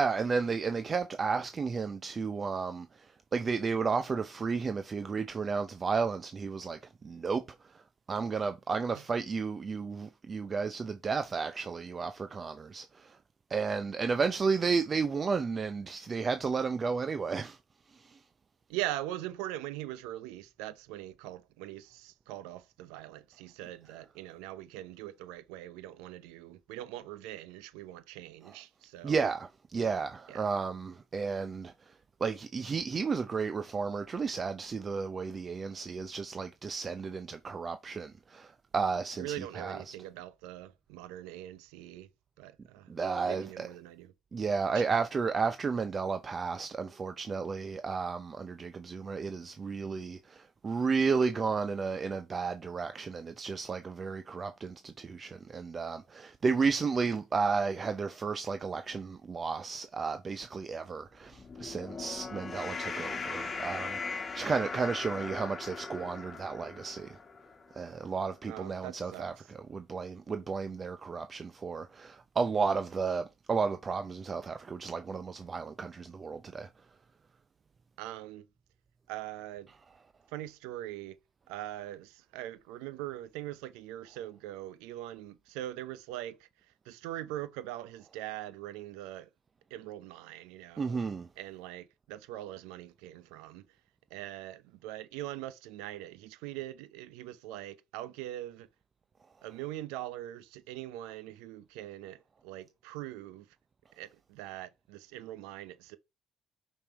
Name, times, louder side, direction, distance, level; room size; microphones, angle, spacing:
voice 1, 0.0-7.4 7.7-7.8 8.1-13.2 13.5-17.6 17.9-18.2 28.5-28.6 29.0-31.9 32.2-39.9 42.9-43.7 44.3-67.2 67.7-76.7 90.8-91.3, right 5 dB, 35° right, 0.5 m, -33 dB
voice 2, 18.7-29.3 29.8-29.9 30.3-30.5 39.2-42.1 42.4-42.9 43.2-44.1 44.7-44.8 68.4-69.3 78.0-78.5 79.1-79.7 80.3-81.2 81.5-86.5 86.9-89.3 89.7-91.0 91.4-93.6 94.1-98.7 99.4-103.4 104.0-106.0, right 14 dB, 85° right, 0.6 m, -42 dB
sound 1, 61.2-67.8, left 4 dB, 35° left, 1.4 m, -39 dB
5.4 x 5.3 x 4.5 m
supercardioid pair, 75°, 0 cm